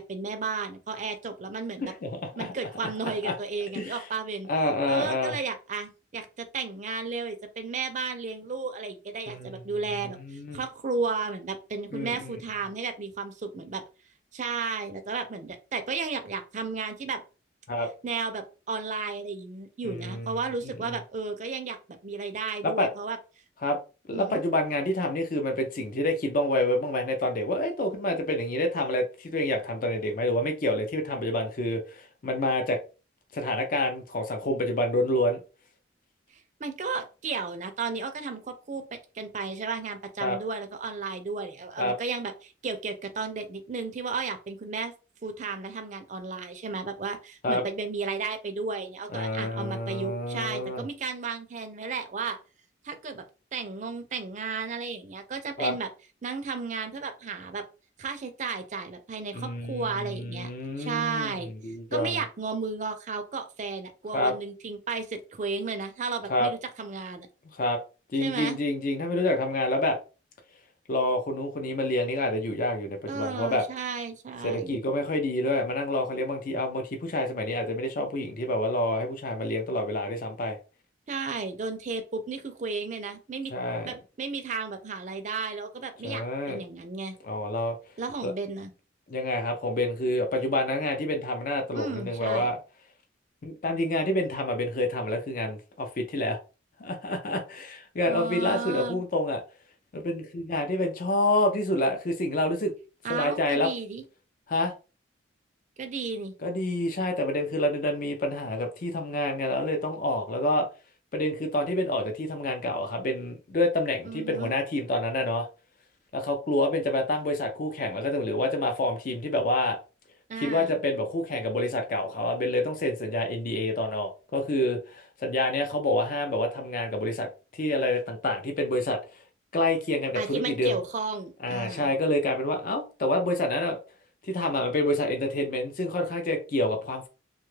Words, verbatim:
เป็นแม่บ้าน พอแอร์จบแล้วมันเหมือนแบบ มันเกิดความนอยกับตัวเองอะ นึกออกเปล่าเบน? เอเออ ก็เลอ ๆ ๆ ยอยาก อะ อยากจะแต่งงานเร็ว อยากจะเป็นแม่บ้านเลี้ยงลูก อะไรอย่างงี้ก็ได้ อือยากจะแบบดูแลแบบครอบม ครัว เหมือนแบบเป็นอคุืณแม่ full ม time ให้แบบมีความสุข เหมือนแบบ ใช่ แต่ก็แบบเหมือน ด แต่ก็ยังอยาก อยากทำงานที่แบบครับ แนวแบบออนไลน์ อะไรอย่างงี้ออยืู่นะ เพราะว่ารู้สึกว่าแบม บ เออ ก็ยังอยากแบบมีรายได้ดแล้ว้ปวยั เพราะว่า ครับ อืแล้วปัจจุม บันงานที่ทำนี่คือมันเป็นสิ่งที่ได้คิดบ้างไว้ไว้บ้างไหมในตอนเด็กว่า เฮ้ย โตขึ้นมาจะเป็นอย่างงี้ ได้ทำอะไรที่ตัวเองอยากทำตอนเด็กๆไหม? หรือว่าไม่เกี่ยวเลยที่ทำปัจจุบัน คือมันมาจากสถานการณ์ของสังคมปัจจุบันล้วน ๆ มันก็เกี่ยวนะ ตอนนี้อ้อก็ทำควบคู่ไป กันไปใช่เปล่า งานประจครับ ำด้วย แล้วก็ออนไลน์ด้วย เออ ครมัันบ ก็ยังแบบเกี่ยว เกี่ยวกับตอนเด็กนิดหนึ่งที่ว่าอ้ออยากเป็นคุณแม่ full time และทำงานออนไลน์ ใช่ไหม แบบว่าคเรหมือนมัับ นเป็นมีรายได้ไปด้วย อย่างเงี้ย อ้ออก็ อะ เอามาประยุกต์ ใช่ แต่ก็มีา การวางแพลนไว้แหละว่า ถ้าเกิดแบบแต่งงงแต่งงาน อะไรอย่างเงี้ย ก็จะคเปร็ับ นแบบนั่งทำงานเพื่อแบบหาแบบค่าใช้จ่าย จ่ายแบบภายในอืครอบครัว อะไรอย่างเงี้ย ใช่ ม ดีก็ไม่อยาจัง กงอมืองอเท้าเกาะแฟนอะ กลัววันหนึครับ งทิ้งไปเสร็จเคว้งเลยนะ ถ้าเราแบคบรัไม่รู้จับ กทำงานอะ ครับ จใช่ไหม? ริง ๆ ๆ ๆ ถ้าไม่รู้จักทำงานแล้วแบบ รอคนนู้นคนนี้มาเลี้ยงนี่ก็อาจจะอยู่ยากอยู่ในปัเออ จจุบัน เพราะแบบใช่ เศรษฐกิจๆ ก็ไม่ค่อยดีด้วย มานั่งรอเขาเลี้ยงบางที อ้าว บางทีผู้ชายสมัยนี้อาจจะไม่ได้ชอบผู้หญิงที่แบบว่ารอให้ผู้ชายมาเลี้ยงตลอดเวลาด้วยซ้ำไป ใช่ โดนเทปุ๊บนี่คือเคว้งเลยนะ ไม่มี ใชแบบ ่ ไม่มีทางแบบหารายได้ แล้วก็แบบใไชม่ อยากเป็นอย่างงั้นไง อ๋อ เรา แล้วของล เบนน่ะ? ยังไงครับ? ของเบนคือปัจจุบันนะงานที่เบนทำมันน่าตอืม ลกนิดหนึ่ง ใชแบบว่า ่ อือ ตามจริงงานที่เบนทำอะ เบนเคยทำมาแล้ว คืองานออฟฟิศที่แล้ว งาอน๋ออ ฟฟิศล่าสุดอะ พูดตรง ๆ อะ มันเป็น คืองานที่เบนชอบที่สุดแล้ว คือสิ่งเรารู้สึกอ้สาบายว ใจก็แลด้ว ีนี่ ฮะ? ก็ดีนี่ ก็ดี ใช่ แต่ประเด็นคือเราดัน ดันมีปัญหากับที่ทำงานไง เราก็เลยต้องออก แล้วก็ประเด็นคือตอนที่เบนออกจากที่ทำงานเก่าอะครับ เบน ด้วยตำแหน่งที่เป็นอือฮหัวึ หน้าทีมตอนนั้นอะเนาะ แล้วเขากลัวว่าเบนจะมาตั้งบริษัทคู่แข่ง แล้วก็จะ หรือว่าจะมาฟอร์มทีมที่แบบว่า อคิดว่าจะา เป็นแบบคู่แข่งกับบริษัทเก่าเขาอะ เบนเลยต้องเซ็นสัญญา เอ็น ดี เอ ตอนออก ก็คือสัญญาเนี้ยเขาบอกว่าห้ามแบบว่าทำงานกับบริษัทที่อะไรต่าง ๆ ที่เป็นบริษัทใกล้เคียงกันกอัา บธุทรี่มันเกกิจเดิิม ่ยวข้อง อา อา ใช่ ก็เลยกลายเป็นว่า อ้าว แต่ว่าบริษัทนั้นน่ะที่ทำอะมันเป็นบริษัทเอนเทอร์เทนเมนต์ ซึ่งค่อนข้างจะเกี่ยวกับความ ฟ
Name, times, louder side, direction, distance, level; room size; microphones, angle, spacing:
voice 1, 0.0-1.9 2.4-4.5 4.9-13.8 14.3-17.2 18.0-21.8 22.0-23.2 24.1-24.4 36.6-44.9 45.2-52.4 52.8-53.3 53.5-55.9 56.2-57.6 58.0-60.5 60.8-61.5 61.9-67.3 68.2-68.6 73.1-74.8 81.1-83.5 83.8-87.2 88.0-88.7 91.7-92.5 98.1-99.0 103.0-104.0 105.8-106.3 114.0-114.5 120.3-120.8 130.1-131.9, right 4 dB, 40° right, 0.4 m, -33 dB
voice 2, 1.8-2.5 3.0-3.3 3.7-4.0 4.5-5.4 9.3-9.6 10.2-10.6 11.9-12.4 17.7-17.9 19.8-20.3 20.8-20.9 22.6-22.9 23.6-23.8 24.1-32.8 33.3-35.4 40.2-40.4 41.8-41.9 47.4-47.6 49.1-50.8 55.6-55.7 59.3-62.2 64.1-64.3 66.3-66.5 67.5-67.8 68.1-70.0 70.9-73.6 74.4-80.6 83.5-83.9 86.0-86.6 87.2-87.8 88.2-88.3 89.1-92.6 93.4-96.4 96.8-99.4 99.9-102.7 103.1-103.7 104.5-104.7 106.4-110.7 111.1-115.5 116.1-119.8 120.4-129.0 129.5-130.8 131.4-133.8 134.2-137.1, left 1 dB, 45° left, 0.4 m, -28 dB
2.8 x 2.3 x 3.1 m
head